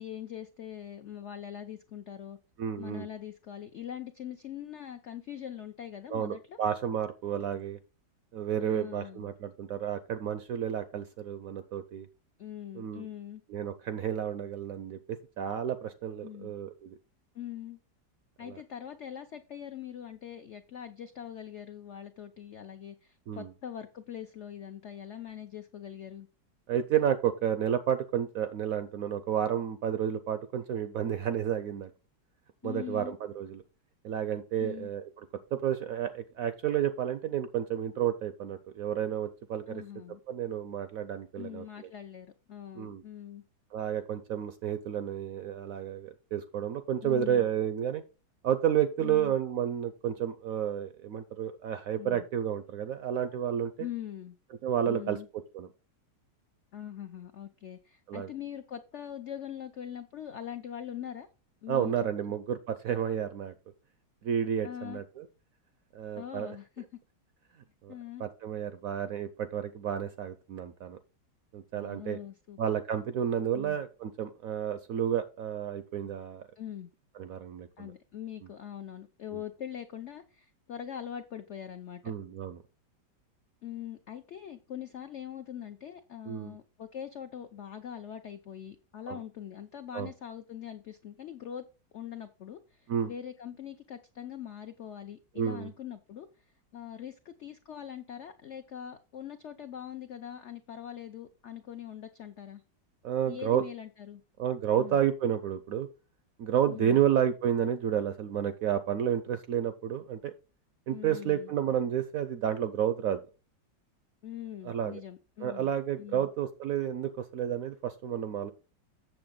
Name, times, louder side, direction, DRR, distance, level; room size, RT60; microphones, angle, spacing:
voice 1, 0.0-2.4 2.8-6.6 8.6-9.3 12.4-13.4 16.2-16.5 17.3-17.8 18.4-26.3 32.6-33.2 34.6-34.9 39.7-40.2 41.4-43.4 47.0-47.5 49.0-49.3 52.0-52.2 53.8-54.4 54.9-55.3 56.7-61.3 61.6-62.1 64.6-65.0 66.2-66.8 67.9-68.2 71.7-72.7 73.5-73.8 76.6-76.9 77.8-82.1 83.6-91.6 91.9-96.4 96.7-102.6 103.3-104.2 104.7-105.0 106.7-107.0 110.9-111.5 114.2-115.7 116.0-116.3, left 10 dB, 75° left, 8 dB, 0.6 m, -42 dB
voice 2, 2.6-3.1 6.1-7.8 8.3-12.1 12.8-13.1 13.5-16.9 18.5-18.6 23.3-23.5 26.7-31.9 32.6-33.6 34.0-35.2 35.5-39.8 40.3-41.9 42.8-43.0 43.7-48.0 48.4-53.9 54.6-55.2 55.5-55.7 58.1-58.3 61.7-63.5 64.2-65.3 65.9-66.6 67.8-67.9 68.2-71.0 71.5-72.2 72.6-76.4 77.2-77.9 82.0-82.6 86.3-86.6 89.1-89.2 89.9-90.1 92.9-93.1 95.4-95.7 103.0-103.6 104.4-105.9 106.4-110.3 110.9-113.2 114.6-115.0 115.4-118.5, right 9 dB, 70° right, 11 dB, 0.8 m, -31 dB
7.7 x 7.0 x 3.7 m, 0.33 s
omnidirectional pair, 2.0 m